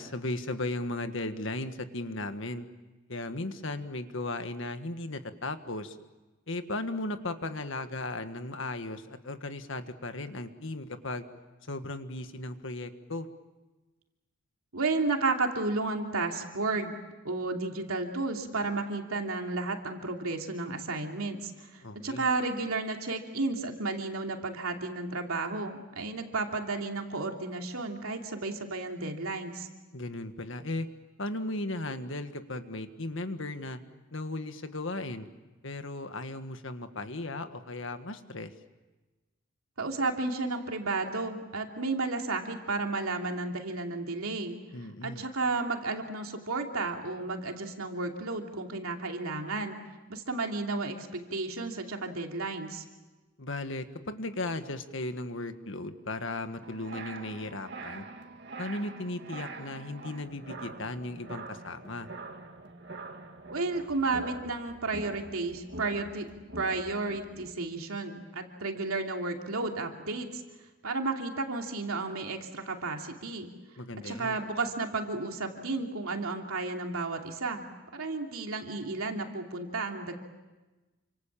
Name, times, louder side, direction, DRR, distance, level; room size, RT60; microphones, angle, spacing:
voice 1, 0.0-2.7 3.1-6.0 6.5-11.2 11.7-13.3 21.8-22.2 29.9-30.9 31.2-33.8 34.1-35.3 35.6-38.5 44.7-45.2 53.4-58.0 58.6-62.1 73.8-74.4, left 2 dB, 65° left, 8 dB, 1.6 m, -36 dB
voice 2, 14.7-17.0 17.2-29.7 39.8-44.6 45.0-49.8 50.1-52.8 63.5-70.4 70.8-73.5 74.0-77.7 77.9-80.2, right 3 dB, 90° right, 3 dB, 2.9 m, -32 dB
sound 1, 56.6-67.5, right 2 dB, 50° right, 2.3 m, -44 dB
29.0 x 25.5 x 7.5 m, 1.2 s
head